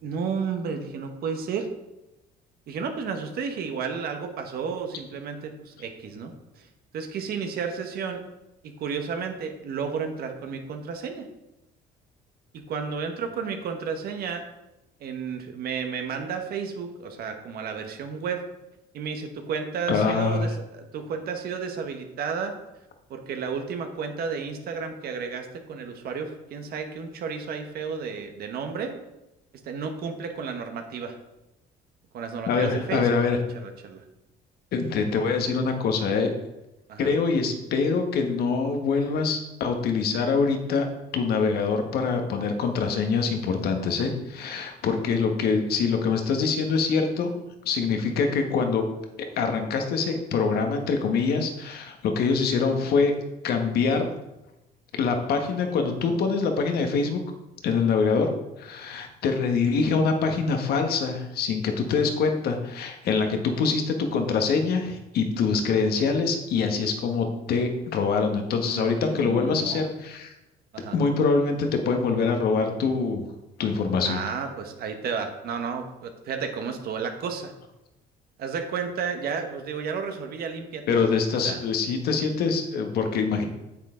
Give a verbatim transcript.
No, hombre, dije, no puede ser. Dije, no, pues me asusté, dije, igual algo pasó, simplemente, pues, X, ¿no? Entonces quise iniciar sesión y curiosamente logro entrar con mi contraseña. Y cuando entro con mi contraseña, en, me, me manda a Facebook, o sea, como a la versión web, y me dice, tu cuenta, ha sido, des, tu cuenta ha sido deshabilitada porque la última cuenta de Instagram que agregaste con el usuario, quién sabe que un chorizo ahí feo de, de nombre, este, no cumple con la normativa. Con las normativas de Facebook. A ver, a ver. Charla, charla. Te, te voy a decir una cosa, ¿eh? Ajá. Creo y espero que no vuelvas a utilizar ahorita tu navegador para poner contraseñas importantes, ¿eh? Porque lo que, si lo que me estás diciendo es cierto, significa que cuando arrancaste ese programa, entre comillas, lo que ellos hicieron fue cambiar la página. Cuando tú pones la página de Facebook en el navegador, te redirige a una página falsa sin que tú te des cuenta, en la que tú pusiste tu contraseña y tus credenciales, y así es como te robaron. Entonces ahorita, aunque lo vuelvas a hacer, ajá, muy probablemente te pueden volver a robar tu, tu información. Ah, pues ahí te va. No, no, fíjate cómo estuvo la cosa. Haz de cuenta, ya os digo, ya lo resolví, ya limpia. Pero de estas, sí te sientes, porque imagínate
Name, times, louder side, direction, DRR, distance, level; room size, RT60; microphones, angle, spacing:
voice 1, 0.0-1.7 2.7-6.7 6.9-8.2 8.6-11.3 12.5-14.4 15.0-18.5 18.9-22.6 23.1-29.0 29.6-31.1 32.1-33.2 33.6-34.0 36.9-37.1 68.6-69.8 70.7-71.0 74.0-77.5 78.4-81.1 81.4-81.6, right 6 dB, 65° right, 5 dB, 1.3 m, -32 dB
voice 2, 19.9-20.5 32.5-33.4 34.7-36.3 37.0-40.9 41.1-47.3 47.6-48.8 49.2-53.1 53.4-54.1 54.9-57.2 57.6-58.3 58.6-70.3 70.9-73.3 73.6-74.2 80.9-83.4, left 5 dB, 70° left, 5 dB, 1.5 m, -24 dB
9.0 x 7.7 x 3.8 m, 0.92 s
cardioid pair, 110°, 17 cm